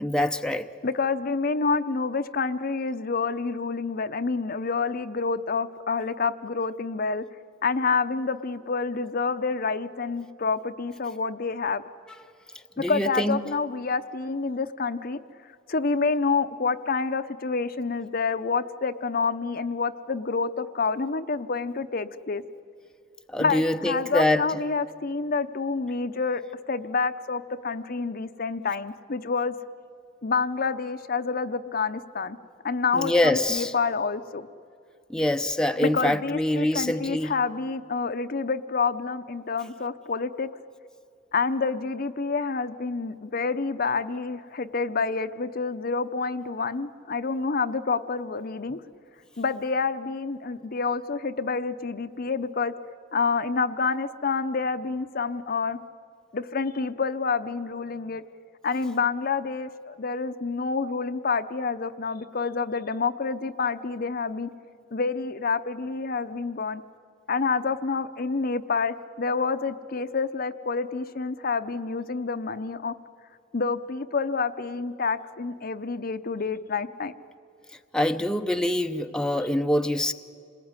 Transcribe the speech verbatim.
That's right. because we may not know which country is really ruling well. I mean, really growth of uh, like upgrowing well, and having the people deserve their rights and properties of what they have. Do Because you as of think? now, we are seeing in this country, so we may know what kind of situation is there, what's the economy, and what's the growth of government is going to take place. Or do you And think as of now, that? we have seen the two major setbacks of the country in recent times, which was Bangladesh as well as Afghanistan. And now it comes Yes, Nepal also. yes. Uh, in Because fact, these we three countries recently. have been a little bit problem in terms of politics, and the G D P has been very badly hit by it, which is zero point one. I don't know have the proper readings, but they are being they also hit by the G D P because uh, in Afghanistan there have been some uh, different people who have been ruling it, and in Bangladesh there is no ruling party as of now because of the Democracy Party. They have been very rapidly has been born, and as of now in Nepal there was a cases like politicians have been using the money of the people who are paying tax in every day to day lifetime. I do believe uh, in what you said.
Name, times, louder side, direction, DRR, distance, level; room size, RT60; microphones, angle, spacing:
voice 1, 0.0-0.7 12.8-13.4 23.3-24.4 32.9-33.7 35.1-37.3 77.9-80.1, left 1 dB, 5° left, 6 dB, 0.7 m, -24 dB
voice 2, 0.8-7.2 7.6-11.8 12.8-15.2 15.7-22.4 23.4-26.4 26.7-29.5 30.2-32.4 32.6-34.5 35.8-40.5 41.3-48.8 49.4-52.7 53.1-55.8 56.3-58.2 58.6-64.5 64.9-66.8 67.3-72.9 73.5-77.1, left 4 dB, 50° left, 10 dB, 0.8 m, -28 dB
27.0 x 20.5 x 9.7 m, 2.5 s
head